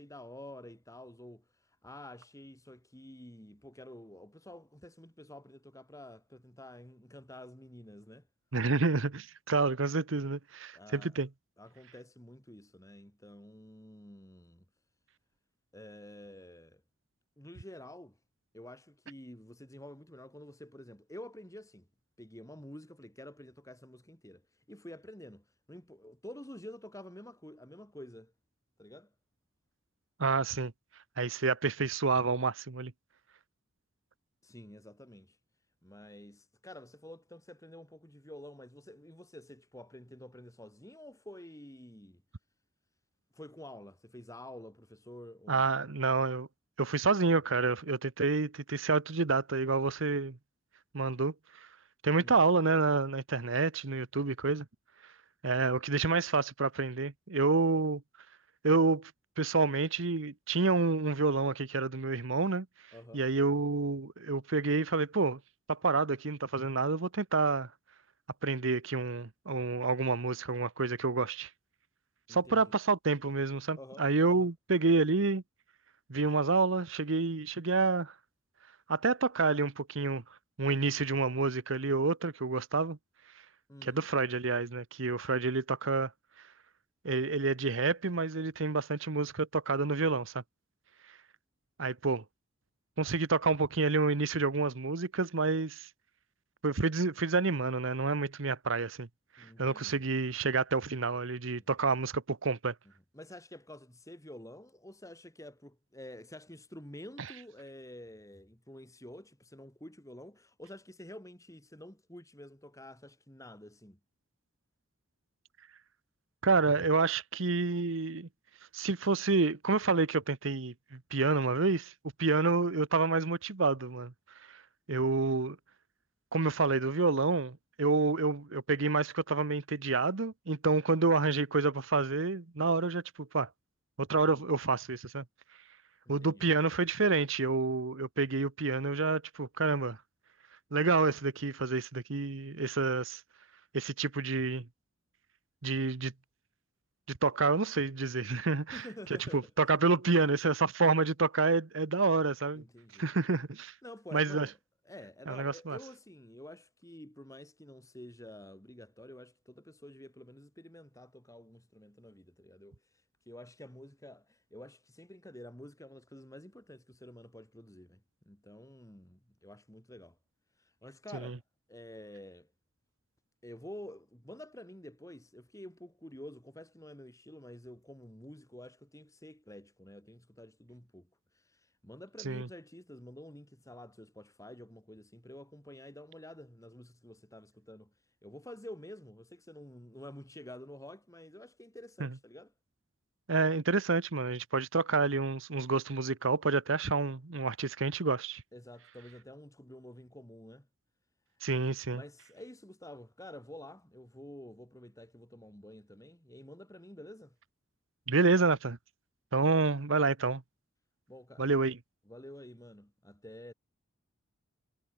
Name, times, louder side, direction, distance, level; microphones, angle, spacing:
voice 1, 0.0-8.3 10.7-11.2 11.6-14.6 15.7-16.8 17.4-18.2 18.5-21.9 22.2-28.3 28.8-29.1 34.4-35.4 35.8-42.2 43.3-45.7 52.1-52.5 62.9-63.3 72.3-72.8 73.8-74.5 83.7-84.1 99.4-100.0 101.6-101.7 103.1-114.0 134.1-134.4 136.1-136.5 148.7-149.5 152.5-153.1 153.8-154.6 154.9-168.0 168.3-170.2 170.6-171.4 171.7-172.5 173.4-181.1 181.3-187.9 188.2-192.5 198.5-200.7 201.9-207.4 211.1-211.5 212.1-213.5, left 1 dB, 15° left, 5.3 m, -50 dB
voice 2, 8.5-11.3 30.2-30.7 31.2-32.9 45.5-46.5 46.8-50.4 50.9-51.3 52.0-54.6 55.4-58.0 58.6-59.1 59.4-62.7 63.1-65.4 65.7-67.7 68.4-71.5 72.3-75.4 76.1-78.1 78.9-80.2 80.6-83.0 83.8-86.1 87.0-90.4 91.8-92.2 93.0-95.9 96.6-99.1 99.6-102.7 116.4-118.3 118.7-121.9 122.2-124.1 124.9-125.6 126.3-133.5 134.0-135.2 136.1-140.0 140.7-143.2 143.7-144.6 145.6-146.1 147.1-148.8 149.3-152.6 153.0-153.7 154.1-154.5 155.3-155.8 171.2-171.3 182.2-182.5 192.0-192.1 193.3-198.4 201.4-202.0 208.1-208.8 209.3-210.4 211.4-211.8, right 4 dB, 75° right, 1.0 m, -28 dB
head